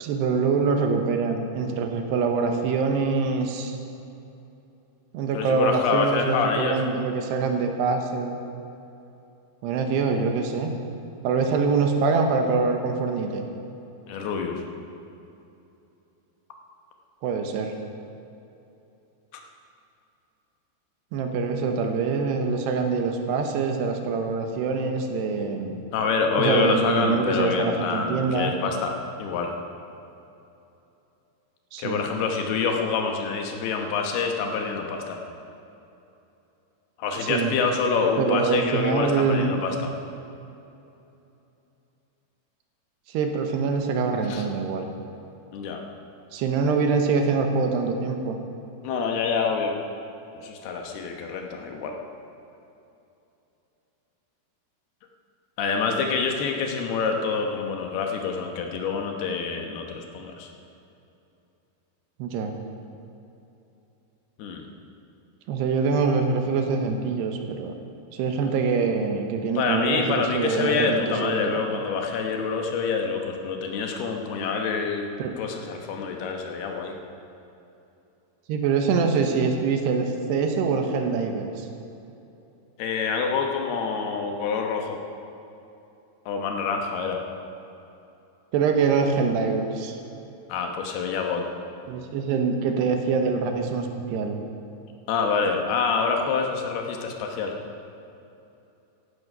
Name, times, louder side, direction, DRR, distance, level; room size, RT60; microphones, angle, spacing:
voice 1, 0.0-3.8 5.1-8.4 9.6-10.7 11.2-13.4 17.2-17.7 21.1-25.8 26.4-28.5 31.7-32.1 37.2-37.5 38.2-39.6 43.1-44.9 46.3-48.4 62.2-62.5 65.5-67.7 68.1-71.6 75.2-75.3 78.5-81.7 88.5-90.0 91.9-94.4, right 5 dB, 80° right, 4 dB, 3.2 m, -24 dB
voice 2, 5.3-6.8 14.1-14.6 25.9-29.5 31.8-35.2 37.0-39.9 44.3-44.4 45.5-45.8 48.8-49.8 50.3-52.0 55.6-60.5 64.4-64.6 69.6-75.1 75.4-76.9 82.8-85.0 86.3-87.2 90.5-91.5 95.1-97.6, left 5 dB, 75° left, 3 dB, 3.1 m, -26 dB
15.0 x 11.5 x 5.5 m, 2.8 s
omnidirectional pair, 4.8 m